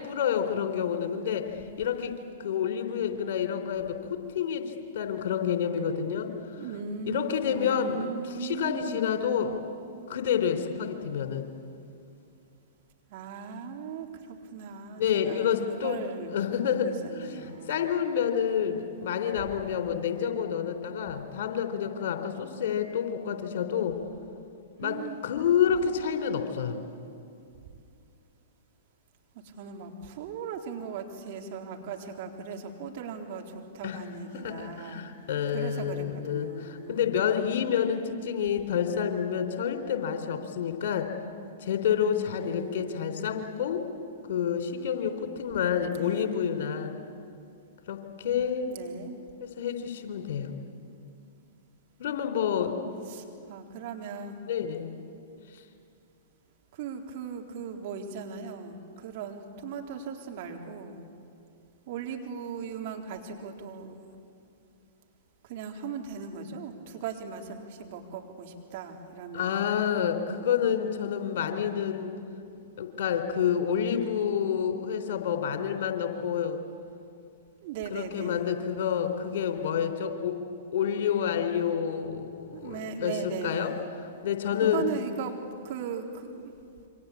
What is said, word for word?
불어요, 그런 경우는. 근데 이렇게 그 올리브유나 이런 거에 코팅해 준다는 그런 개념이거든요. 음. 이렇게 되면 두 시간이 지나도 그대로의 스파게티면은. 아, 그렇구나. 네, 이거 또 삶은 면을 많이 남으면 뭐 냉장고에 넣어놨다가 다음날 그냥 그 아까 소스에 또 볶아 드셔도 막 그렇게 차이는 없어요. 저는 막 풀어진 것 같이 해서 아까 제가 그래서 호들한 거 좋다고 한 얘기가 그래서 그랬거든요. 근데 면, 이 면의 특징이 덜 삶으면 절대 맛이 없으니까 제대로 잘 익게 잘 삶고 그 식용유 코팅만 네. 올리브유나 그렇게 네. 해서 해주시면 돼요. 그러면 뭐 아 그러면 네네 그 그 그 뭐 있잖아요. 그런 토마토 소스 말고 올리브유만 가지고도 그냥 하면 되는 거죠? 두 가지 맛을 혹시 먹어보고 싶다 이러면. 아 그거는 저는 많이는 그러니까 그 올리브에서 뭐 마늘만 넣고 네네네. 그렇게 만든 그거 그게 뭐였죠? 오, 올리오 알리오였을까요? 네, 근데 저는 그거는 이거 그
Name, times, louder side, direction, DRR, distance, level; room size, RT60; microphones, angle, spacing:
voice 1, 0.0-1.5 1.8-2.1 2.4-6.3 7.1-8.1 8.3-9.6 10.1-11.5 15.0-16.0 16.3-24.0 24.8-26.8 33.8-34.0 34.3-41.1 41.6-43.9 44.3-47.0 47.9-48.7 49.4-50.5 52.0-52.9 54.5-54.9 69.3-72.2 72.8-76.6 77.9-80.4 80.7-83.7 84.2-84.8, left 8 dB, 55° left, 6 dB, 3.7 m, -29 dB
voice 2, 6.6-9.1 13.1-17.8 24.8-25.2 29.4-35.0 35.5-37.1 42.1-43.6 45.8-46.3 48.7-49.2 53.1-54.4 56.7-61.1 61.9-64.0 65.4-69.6 77.6-78.5 82.5-83.8 84.6-85.4 85.6-86.5, right 6 dB, 50° right, 2 dB, 3.9 m, -38 dB
27.5 x 24.5 x 8.5 m, 2.4 s
figure-of-eight pair, 110°, 0 cm